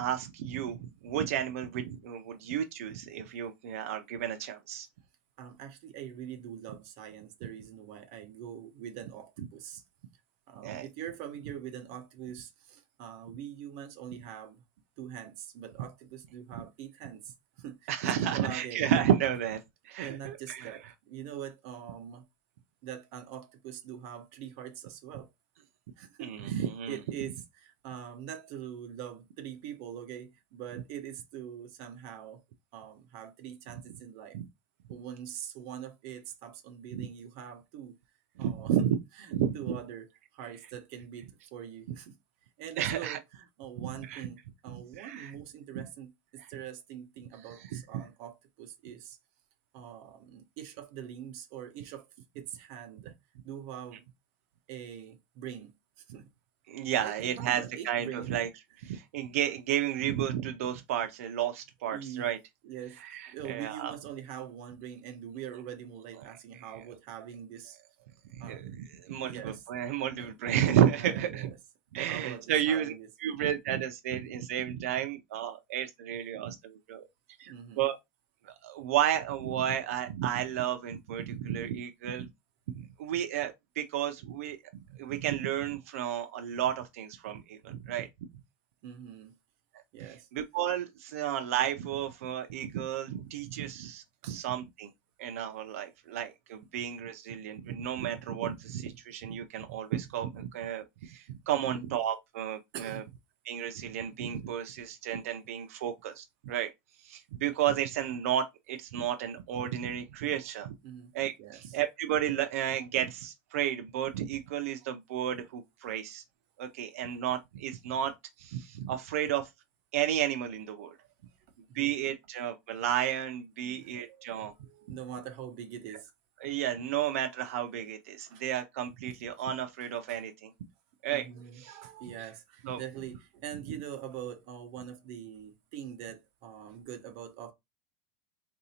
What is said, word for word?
ask you, which animal would would you choose if you uh, are given a chance? Um, actually, I really do love science. The reason why I go with an octopus. Um, Uh, if you're familiar with an octopus, uh, we humans only have two hands, but octopus do have eight hands. Just think about it. yeah, I know that. And not just that. You know what? Um, that an octopus do have three hearts as well. It Mhm. is um, not to love three people, okay, but it is to somehow um, have three chances in life. Once one of it stops on beating, you have two, uh, two other hearts that can beat for you. And as well, uh, one thing, uh, one most interesting interesting thing about this uh, octopus is um, each of the limbs or each of its hand do have a brain. I Yeah, think it has about the eight kind of brain. like in gi- giving rebirth to those parts, uh, lost parts, E- right? yes, uh, we Yeah, humans only have one brain, and we are already multitasking. How about having this? Uh, multiple yes, brain, multiple brain. uh, yes. How about so this you having this? you brains at the same in same time. Uh, it's really awesome, bro. Mm-hmm, But why why I I love in particular eagle, we uh, because we we can learn from a lot of things from eagle, right? mm-hmm, yes, Because uh, life of uh, eagle teaches something in our life, like uh, being resilient. No matter what the situation, you can always come uh, come on top. Uh, uh, being resilient, being persistent, and being focused, right? Because it's a not it's not an ordinary creature. mm-hmm, Right? yes, Everybody li- uh, gets prayed, but eagle is the bird who prays. Okay, and not is not afraid of any animal in the world, be it uh, a lion, be it uh, no matter how big it is. yeah, no matter how big it is, they are completely unafraid of anything, right? Mm-hmm. Yes, So definitely. And you know about uh, one of the thing that um good about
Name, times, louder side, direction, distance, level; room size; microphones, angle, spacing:
voice 1, 0.0-4.9 10.6-10.9 17.9-20.7 26.2-27.0 34.3-34.5 36.9-37.0 38.4-39.0 39.3-39.8 42.8-43.2 43.8-44.3 44.7-45.4 45.7-45.8 56.7-58.5 58.8-62.4 63.0-63.9 68.3-71.5 71.9-72.9 73.2-77.1 77.4-78.0 78.4-82.3 82.7-84.6 85.0-88.1 90.0-94.9 95.2-103.0 103.5-106.7 107.0-110.7 111.1-116.2 116.6-119.5 119.9-121.0 121.7-124.5 124.9-125.0 125.9-126.0 126.4-130.5 131.0-131.3 131.6-131.8 132.6-132.8, right 10 dB, 90° right, 0.4 m, -32 dB
voice 2, 5.4-9.8 10.5-14.6 15.0-17.9 18.2-18.8 20.0-22.3 22.8-25.3 26.0-32.4 32.7-34.4 34.9-38.0 38.4-38.9 39.2-42.2 42.6-49.2 49.7-52.1 52.3-53.1 53.4-54.0 54.7-56.3 56.9-58.4 61.8-62.3 62.6-67.8 68.4-68.6 69.2-69.6 70.2-70.5 71.0-71.5 72.1-73.1 77.5-77.8 88.8-89.4 89.9-90.3 94.2-94.4 101.5-101.8 102.7-103.1 110.8-111.1 111.4-111.8 121.7-122.0 123.6-126.1 128.2-128.4 130.0-130.2 131.1-137.5, right 10 dB, 55° right, 0.8 m, -44 dB
4.0 x 2.6 x 2.8 m
supercardioid pair, 150°, 7 cm